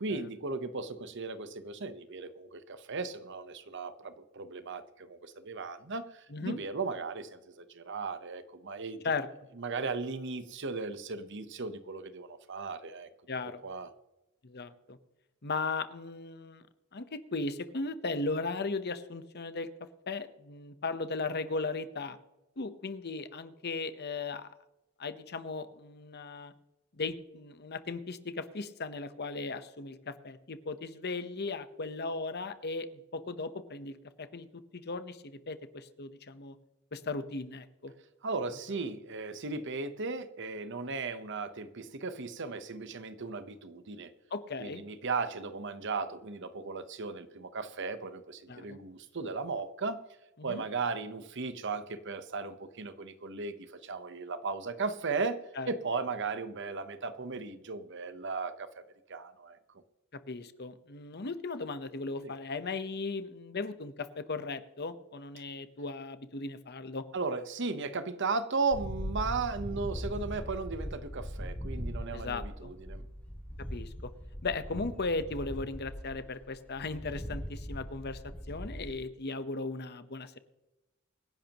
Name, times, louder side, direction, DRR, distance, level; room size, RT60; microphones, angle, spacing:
voice 1, 0.0-9.1 9.6-13.1 13.6-13.9 38.2-44.1 44.6-50.0 50.4-55.4 55.7-58.8 59.1-59.6 62.2-62.3 67.1-73.0, right 4 dB, 60° right, 11 dB, 1.0 m, -36 dB
voice 2, 13.3-13.6 14.4-15.0 15.4-16.6 16.9-19.7 20.1-22.2 22.6-24.5 25.0-26.5 27.0-34.5 34.7-36.6 36.9-37.9 44.3-44.8 48.5-48.8 50.4-50.6 55.6-55.7 60.1-67.1 72.1-72.7 73.7-74.1 74.4-80.4, left 3 dB, 50° left, 11 dB, 1.0 m, -37 dB
sound 1, 68.7-78.9, equal, 5° left, 2.0 m, -40 dB
24.5 x 10.5 x 3.0 m, 1.0 s
head